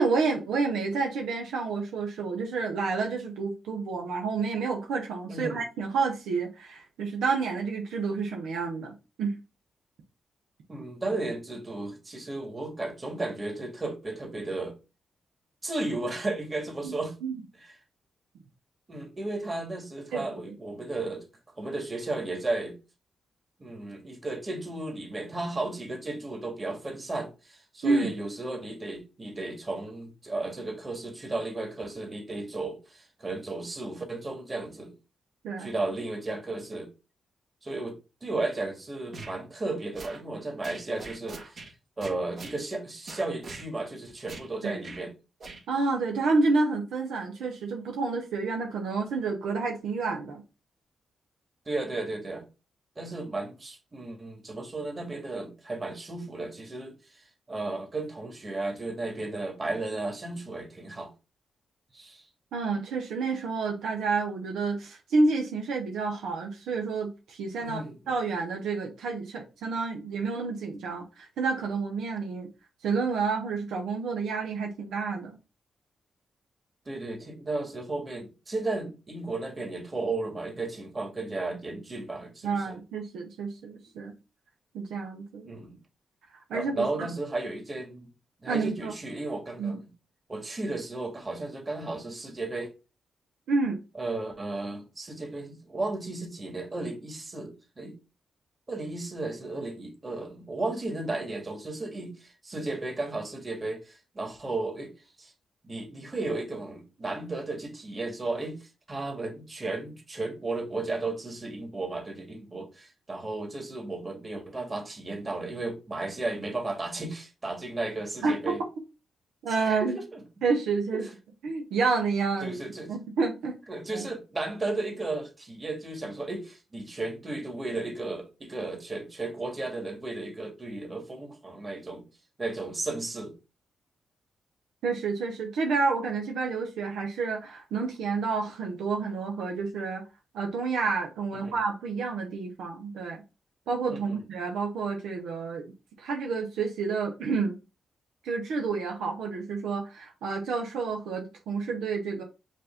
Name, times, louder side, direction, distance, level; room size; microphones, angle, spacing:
voice 1, 0.0-9.3 16.8-16.9 17.2-17.4 20.1-20.5 27.8-28.1 35.4-35.7 44.6-44.8 45.7-50.4 62.5-67.8 68.1-72.5 72.8-75.4 82.4-84.1 84.7-85.5 86.5-86.9 88.5-88.9 89.6-89.8 93.5-93.8 118.2-118.5 119.4-120.0 120.4-121.0 121.4-122.6 122.9-123.6 123.9-124.0 134.8-140.0 140.3-143.2 143.7-145.7 146.0-147.6 148.2-152.2, right 4 dB, 85° right, 0.8 m, -29 dB
voice 2, 5.3-5.6 10.7-14.8 15.6-17.1 18.9-21.2 21.6-22.7 23.6-34.9 35.6-36.9 37.6-38.0 38.2-41.6 42.0-45.1 51.7-52.4 53.0-61.1 61.9-62.2 67.6-68.1 76.9-82.8 85.5-85.8 86.5-88.1 88.4-89.9 90.3-92.7 94.0-98.0 98.7-104.9 105.2-105.3 105.6-118.6 119.6-120.2 120.9-121.0 122.4-122.9 123.7-132.0 132.4-133.4 141.4-141.5 143.9-144.3, right 2 dB, 35° right, 1.7 m, -34 dB
multi punch, 39.1-39.4 39.9-40.2 40.6-41.7 42.0-42.6 43.1-43.7 44.3-44.5 44.8-45.0 45.4-45.6, right 3 dB, 60° right, 1.5 m, -42 dB
5.3 x 2.7 x 3.6 m
cardioid pair, 60°, 0 cm